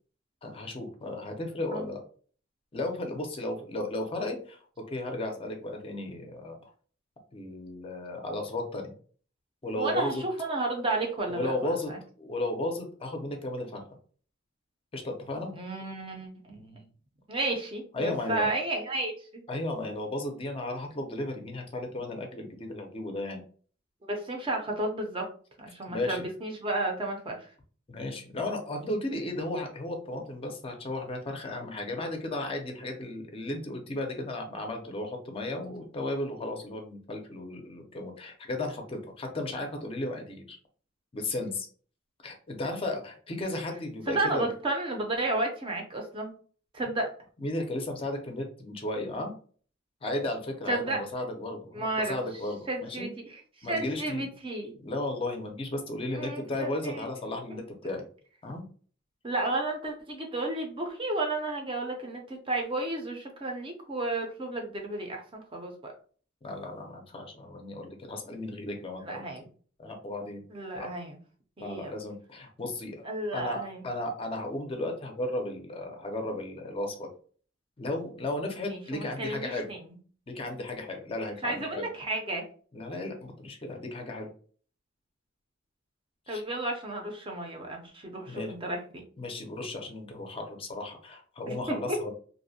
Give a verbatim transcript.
طب هاشوف آه، هتفرق آه. ولا؟ لو ف- بصي، لو لو لو فرقت، اوكي هرجع اسالك بقى تاني آه، ال- آه، على وصفات تانية. ولو وانا هشوف باظت، انا هرد عليك ولا ولو لا بقى باظت ساعتها. ولو باظت هاخد منك كمان الفرخه. قشطه، اتفقنا. مم. ماشي ايوه ما بس هي لو ايه ماشي. ايوه ما هي لو باظت دي انا هطلب دليفري، مين هيدفع لي كمان الاكل الجديد اللي هجيبه ده يعني؟ بس امشي على الخطوات بالظبط عشان ما ماشي تلبسنيش بقى تمن فرخ. ماشي. لو انا انت قلت لي ايه ده، هو هو الطماطم بس هتشوح بيها الفرخه اهم حاجه، بعد كده عادي الحاجات ال- اللي انت قلتيه بعد كده انا عملته، اللي هو احط ميه والتوابل وخلاص، اللي هو الفلفل وال- والكمون. الحاجات دي انا حطيتها، حتى مش عارفه تقولي لي مقادير بالسنس. انت عارفه في كذا حد بيبقى تصدق انا كده. غلطان ان بضيع وقتي معاك اصلا. تصدق. مين اللي كان لسه مساعدك في النت من شويه اه؟ عادي على فكره، عادي انا تصدق. بساعدك برضه، ما انا بساعدك اعرفش برضه شات جي بي ماشي. تي. ما شات تجيليش جي بي ت- تي. لا والله ما تجيش بس تقولي لي النت مم، بتاعي بايظ وتعالى صلح لي النت بتاعي. اه لا ولا انت تيجي تقول لي اطبخي ولا انا هاجي اقول لك النت بتاعي بايظ وشكرا ليك واطلب لك دليفري احسن خلاص بقى. لا لا لا ما ينفعش اني اقول لك كده، هسأل مين غيرك لو انا لا قلت؟ هين. آه، وبعدين؟ لا لا هين. لا لا يلا. لازم. بصي، لا انا هين. انا انا هقوم دلوقتي هجرب ال... هجرب ال... الوصفه دي. لو لو نفعت ماشي ليك وما عندي حاجه تكلمنيش حلوه. تاني. ليك عندي حاجه حلوه، لا لا مش هيبقى عايزه عندي حاجه. منك حاجه. لا لا لا ما تقوليش كده، اديك حاجه حلوه. طب يلا عشان هرش ميه بقى امشي روح شوف م- انت رايح فين. ماشي برش عشان الجو حر بصراحه. هقوم اخلصها.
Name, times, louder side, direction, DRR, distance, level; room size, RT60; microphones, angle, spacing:
voice 1, 0.4-2.0 2.7-4.6 4.9-6.6 7.3-9.0 9.6-10.1 11.3-11.9 12.2-13.8 14.9-15.5 17.9-18.5 19.5-23.4 25.9-26.3 27.9-40.6 41.1-41.7 42.2-44.5 47.4-49.3 50.0-53.1 53.6-54.3 54.8-58.1 58.4-58.6 66.4-69.3 69.8-70.4 70.7-70.9 71.6-73.0 73.3-77.1 77.8-79.7 80.3-81.9 82.7-84.3 86.3-86.4 88.3-88.5 89.2-92.1, left 2 dB, 30° left, 3 dB, 0.4 m, -34 dB
voice 2, 9.8-12.0 15.5-16.8 17.3-19.4 24.1-25.3 25.6-27.5 44.1-46.3 46.7-47.1 50.7-51.1 51.7-52.2 52.7-54.7 56.1-57.0 59.2-65.9 69.1-69.4 70.5-71.2 71.6-71.9 73.0-73.8 78.6-79.8 81.4-82.4 86.3-89.0 91.5-92.0, right 2 dB, 25° right, 1 dB, 0.5 m, -32 dB
2.5 x 2.0 x 2.6 m, 0.43 s
head